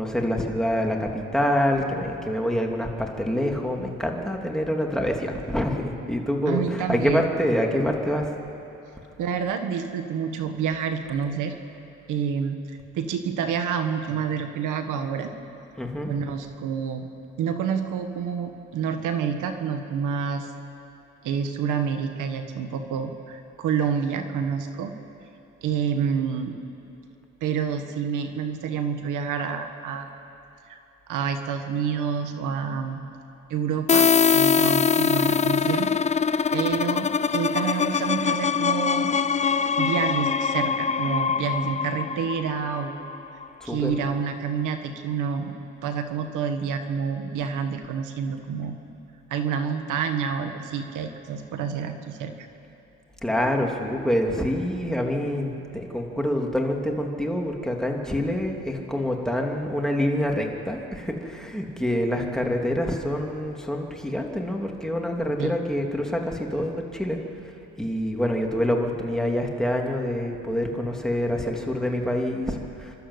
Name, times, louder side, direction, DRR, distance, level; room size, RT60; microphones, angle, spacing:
voice 1, 0.0-8.3 15.8-16.1 43.6-43.9 53.2-67.2 67.8-73.0, equal, ahead, 1 dB, 2.7 m, -26 dB
voice 2, 6.4-7.2 9.2-11.5 12.1-15.3 16.0-17.1 17.4-20.5 21.2-24.9 25.6-26.5 27.4-30.1 30.7-30.8 31.1-33.0 33.5-35.9 36.5-39.1 39.8-43.0 43.3-43.4 43.6-45.5 45.8-48.7 49.3-52.5 65.4-65.6, right 7 dB, 85° right, 7 dB, 1.5 m, -28 dB
sound 1, 33.9-43.5, left 6 dB, 25° left, 0.4 m, -23 dB
28.5 x 12.5 x 8.0 m, 3.0 s
cardioid pair, 90°, 30 cm